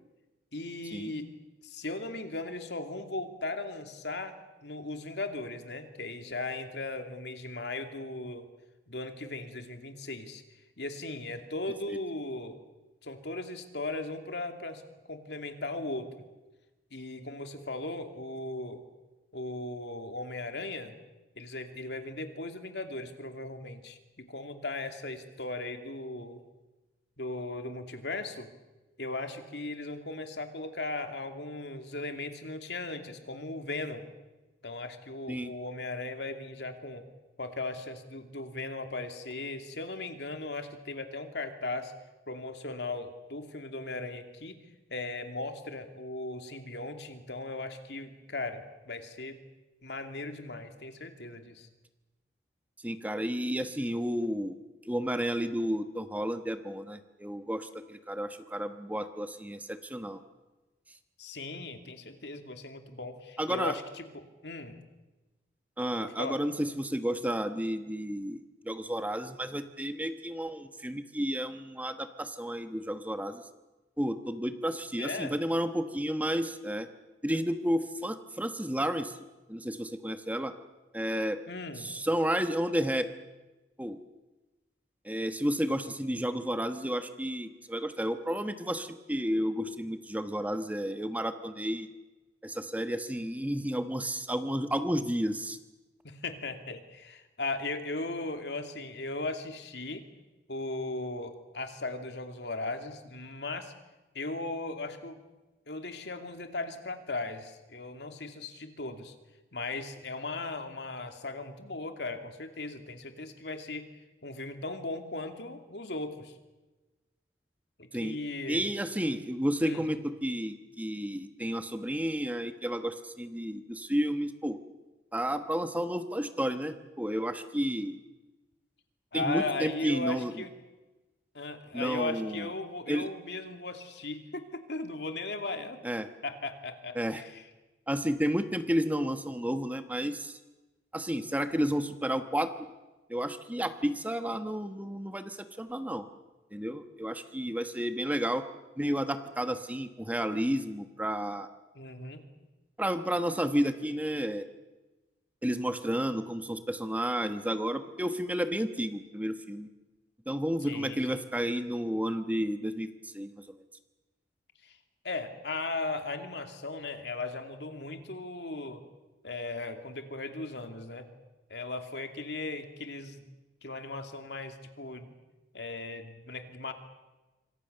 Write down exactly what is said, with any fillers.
E Sim. se eu não me engano, eles só vão voltar a lançar no, os Vingadores, né? Que aí já entra no mês de maio do, do ano que vem, de dois mil e vinte e seis. E assim, é Perfeito. todo. São todas histórias, um para complementar o outro. E como você falou, o, o Homem-Aranha, eles vai- ele vai vir depois do Vingadores, provavelmente. E como tá essa história aí do, do, do multiverso, eu acho que eles vão começar a colocar alguns elementos que não tinha antes, como o Venom. Então acho que o, o Sim. Homem-Aranha vai vir já com, com aquela chance do, do Venom aparecer. Se eu não me engano, eu acho que teve até um cartaz promocional do filme do Homem-Aranha que é, mostra o simbionte. Então eu acho que, cara, vai ser maneiro demais, tenho certeza disso. Sim, cara. E assim, o, o Homem-Aranha ali do Tom Holland é bom, né? Eu gosto daquele cara, eu acho o cara um ator assim, excepcional. Sim, tenho certeza que vai ser muito bom. E eu Agora, acho que, tipo, hum, pode ah, agora eu não falar. sei se você gosta de, de Jogos Vorazes, mas vai ter meio que um, um filme que é uma adaptação aí dos Jogos Vorazes. Pô, tô doido pra assistir. Assim, vai É? demorar um pouquinho, mas é dirigido por Fan- Francis Lawrence. Eu não sei se você conhece ela. É, Hum. Sunrise on the Rap. Pô, é, se você gosta assim de Jogos Vorazes, eu acho que você vai gostar. Eu provavelmente vou assistir porque eu gostei muito de Jogos Vorazes. É, eu maratonei essa série assim em algumas, algumas, alguns dias. Ah, eu, eu, eu, assim, eu assisti o, a saga dos Jogos Vorazes, mas eu acho que eu, eu deixei alguns detalhes para trás. Eu não sei se eu assisti todos, mas é uma, uma saga muito boa, cara, com certeza. Tenho certeza que vai ser um filme tão bom quanto os outros. E Sim. E que. assim, você Hum, comentou que, que tem uma sobrinha e que ela gosta assim de, dos filmes. Pô, tá pra lançar o novo Toy Story, né? Pô, eu acho que tem muito ah, tempo aí que eu acho que. não, ah, Aí eu acho que eu, não, vou- eu ele, mesmo vou assistir. Não vou nem levar ela. é, é, assim, tem muito tempo que eles não lançam um novo, né? Mas, assim, será que eles vão superar o quatro? Eu acho que a Pixar ela não, não, não vai decepcionar, não. Entendeu? Eu acho que vai ser bem legal, meio adaptado assim, com realismo, para Uhum. para nossa vida aqui, né? Eles mostrando como são os personagens agora, porque o filme ele é bem antigo, o primeiro filme. Então vamos ver como é que ele vai ficar Sim. aí no ano de dois mil e vinte e seis, mais ou menos. É, a, a animação, né, ela já mudou muito é, com o decorrer dos anos, né? Ela foi aquele, aqueles, aquela animação mais, tipo, é, boneco de madeira,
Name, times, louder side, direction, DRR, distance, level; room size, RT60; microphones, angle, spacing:
voice 1, 0.5-1.3 1.6-4.3 4.6-8.5 8.9-10.4 10.8-12.6 13.0-14.8 15.1-16.2 16.9-18.8 19.3-21.0 21.4-26.4 27.2-28.5 29.0-34.0 34.6-37.0 37.4-41.9 42.3-44.6 44.9-49.4 49.8-51.7 61.2-64.7 66.0-66.4 75.0-75.3 81.5-81.9 96.0-100.0 100.5-103.7 104.1-105.2 105.7-109.1 109.5-113.8 114.2-116.3 117.8-118.6 119.6-119.9 129.1-130.5 131.3-135.8 136.2-137.5 151.7-152.2 160.7-161.3 164.6-164.8 165.0-168.8 169.2-171.1 171.5-173.2 173.6-175.1 175.5-176.7, left 2 dB, 75° left, 7 dB, 2.6 m, -37 dB
voice 2, 52.8-54.6 54.8-60.2 63.4-63.7 65.8-73.4 74.0-76.9 77.2-79.2 79.5-80.5 80.9-81.4 81.8-83.1 83.8-84.0 85.0-91.9 92.4-95.6 117.9-118.2 118.5-124.6 125.1-128.0 129.1-130.4 131.7-132.5 132.9-133.1 135.8-136.1 136.9-137.2 137.9-140.4 140.9-142.5 143.1-146.0 146.5-148.4 148.8-151.5 152.8-154.4 155.4-159.7 160.3-163.6, equal, 10° right, 9 dB, 1.2 m, -31 dB
27.0 x 25.0 x 6.8 m, 1.1 s
head